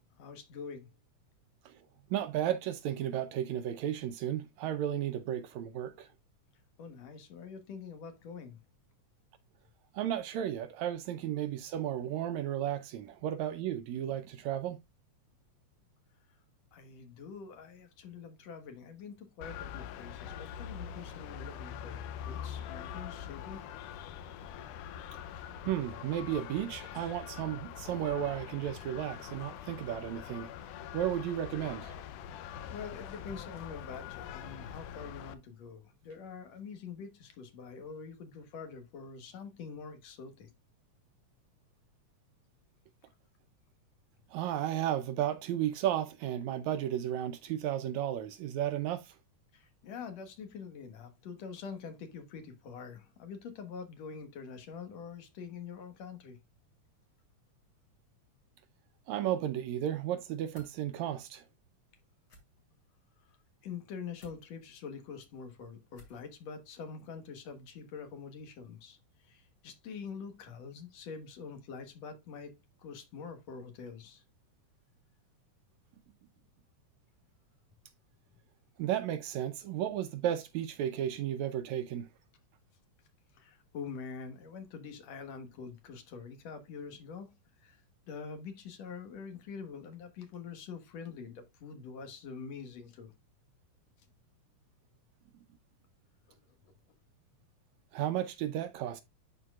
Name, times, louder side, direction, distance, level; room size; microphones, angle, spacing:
voice 1, 0.2-0.9 6.8-8.6 16.7-23.6 32.3-40.5 49.5-56.4 63.2-63.4 63.6-74.2 83.4-87.3 87.6-93.1 96.6-96.7, left 5 dB, 60° left, 2.3 m, -45 dB
voice 2, 2.1-6.1 9.9-14.8 25.6-30.5 30.9-31.9 44.3-49.1 59.1-61.4 78.8-82.1 97.9-99.0, right 11 dB, 75° right, 1.8 m, -34 dB
sound 1, 19.4-35.4, left 9 dB, 90° left, 2.2 m, -44 dB
sound 2, 60.5-60.7 62.2-62.4 64.2-64.4 65.9-66.3, equal, 40° left, 2.7 m, -56 dB
11.0 x 4.4 x 2.3 m
omnidirectional pair, 3.6 m